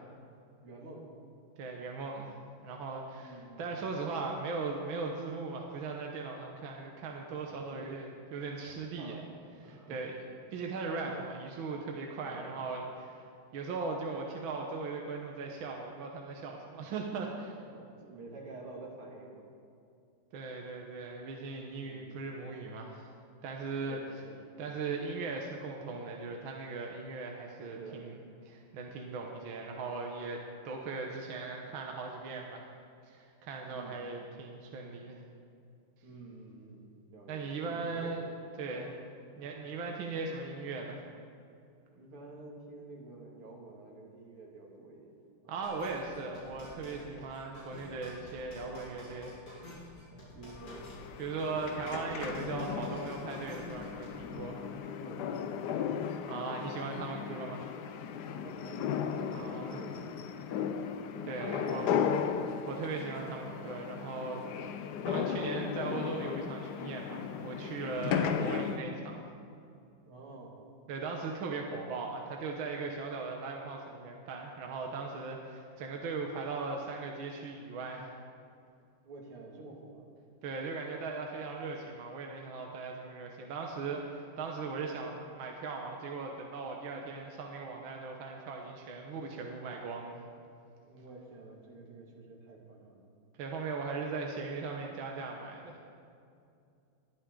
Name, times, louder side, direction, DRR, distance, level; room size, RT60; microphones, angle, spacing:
voice 1, 0.6-1.1 3.1-3.7 7.4-7.9 8.9-9.3 9.6-10.1 11.0-11.2 12.2-12.6 17.6-19.5 21.8-22.2 23.9-24.4 27.7-28.1 33.7-34.0 36.0-38.3 38.6-39.0 39.3-39.6 41.9-45.1 45.4-45.7 50.1-50.9 51.5-52.1 52.4-52.6 54.6-55.9 58.0-59.0 59.3-60.7 61.4-62.1 68.0-68.3 70.0-70.6 79.0-80.1 90.8-93.1, right 2 dB, 85° right, -2 dB, 3.2 m, -49 dB
voice 2, 1.6-9.2 9.9-10.1 10.5-13.2 13.5-17.6 20.3-23.1 23.4-24.0 24.6-28.2 28.5-32.7 33.1-35.2 37.3-38.2 38.6-38.9 39.4-41.1 45.5-49.8 51.2-54.6 56.3-57.7 59.3-59.8 61.2-61.9 62.5-64.7 65.0-69.2 70.9-78.1 80.4-90.2 93.4-95.8, right 4 dB, 70° right, 1 dB, 1.8 m, -39 dB
sound 1, 45.6-54.2, left 1 dB, 90° left, 5.0 m, -49 dB
sound 2, 50.6-68.8, left 7 dB, 70° left, 1.0 m, -36 dB
21.0 x 12.0 x 3.8 m, 2.5 s
omnidirectional pair, 2.4 m